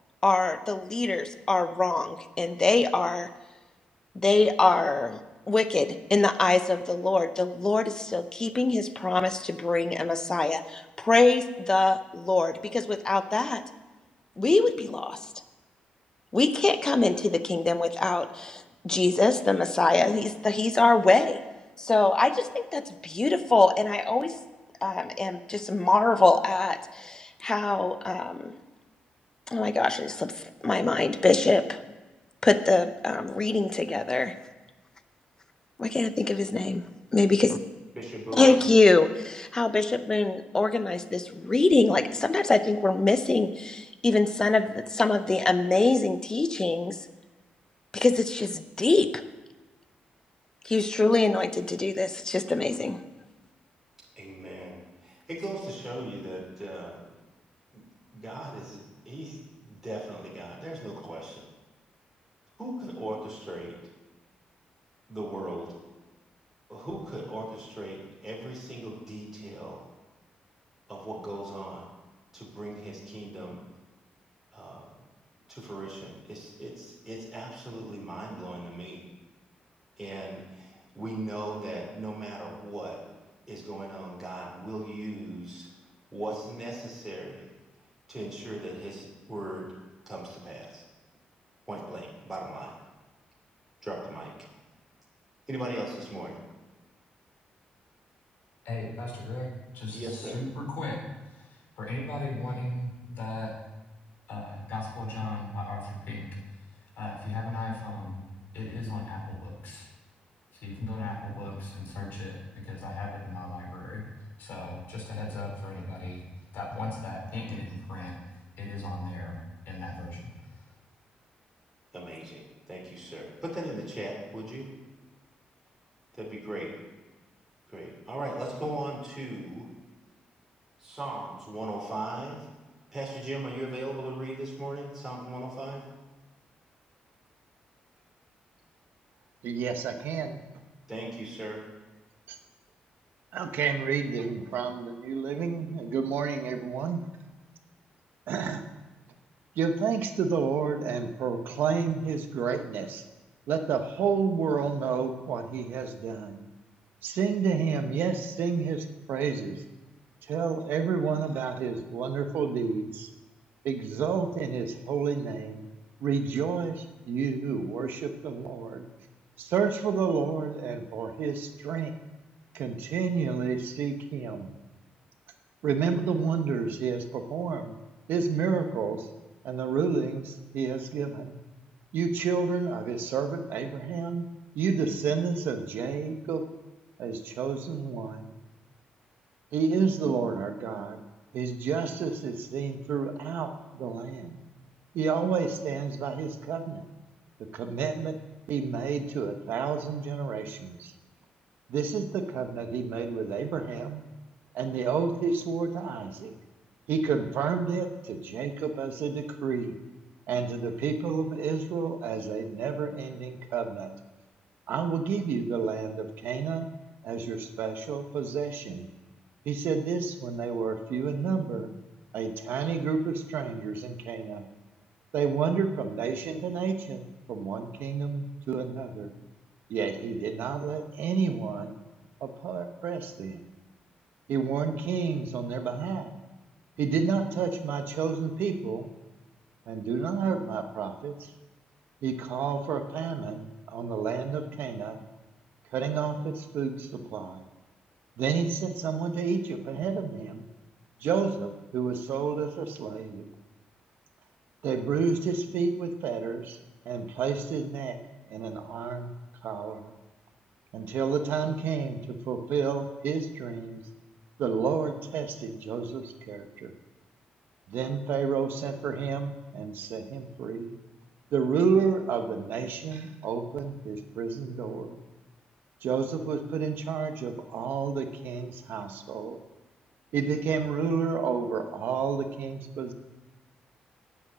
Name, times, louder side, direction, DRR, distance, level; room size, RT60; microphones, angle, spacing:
voice 1, 0.2-3.3 4.2-5.2 5.5-13.6 14.4-15.2 16.3-21.4 21.8-24.3 24.8-28.5 29.5-31.8 32.4-34.3 35.8-36.8 37.1-37.6 38.4-47.0 47.9-49.2 50.6-53.0, left 3 dB, 20° left, 11 dB, 0.6 m, -24 dB
voice 2, 38.0-38.5 54.0-57.0 57.7-57.8 58.1-61.5 62.6-63.8 65.1-65.8 66.7-69.8 70.9-71.9 72.3-73.6 74.5-75.0 75.5-79.0 80.0-83.1 83.5-85.8 86.1-87.5 88.1-89.7 90.1-90.8 91.7-92.8 93.8-94.3 95.5-96.4 99.9-100.4 121.9-124.7 126.2-126.7 127.7-129.7 130.8-132.5 132.9-135.8 140.9-141.6, right 1 dB, 10° right, -4 dB, 2.8 m, -38 dB
voice 3, 98.6-101.0 101.3-103.5 104.3-108.2 108.5-109.9 110.5-116.2 116.5-119.4 119.7-120.7, left 2 dB, 80° left, 0 dB, 3.6 m, -37 dB
voice 4, 139.4-140.4 142.3-142.4 143.3-147.0 148.3-148.6 149.6-153.0 153.5-156.4 157.0-159.6 160.2-163.1 163.6-165.7 166.0-168.9 169.4-171.9 172.5-174.5 175.6-177.8 178.1-179.1 179.4-181.4 181.9-184.2 184.5-186.4 187.0-188.4 189.5-191.0 191.3-194.4 194.9-196.9 197.4-198.2 198.5-200.9 201.7-204.0 204.5-206.3 206.9-209.7 210.3-213.9 214.7-216.7 217.0-218.9 219.4-221.7 222.1-224.5 225.1-229.1 229.7-231.8 232.2-233.5 234.3-236.1 236.8-238.9 239.7-241.3 242.0-245.0 245.7-247.4 248.2-250.5 251.0-253.2 254.6-256.6 256.8-258.0 258.3-259.1 259.4-259.9 260.7-263.8 264.4-266.7 267.7-270.8 271.3-275.0 275.8-279.4 280.1-282.9, right 5 dB, 90° right, 7 dB, 1.0 m, -30 dB
9.9 x 8.0 x 7.6 m, 1.2 s
wide cardioid pair, 150°, 3 cm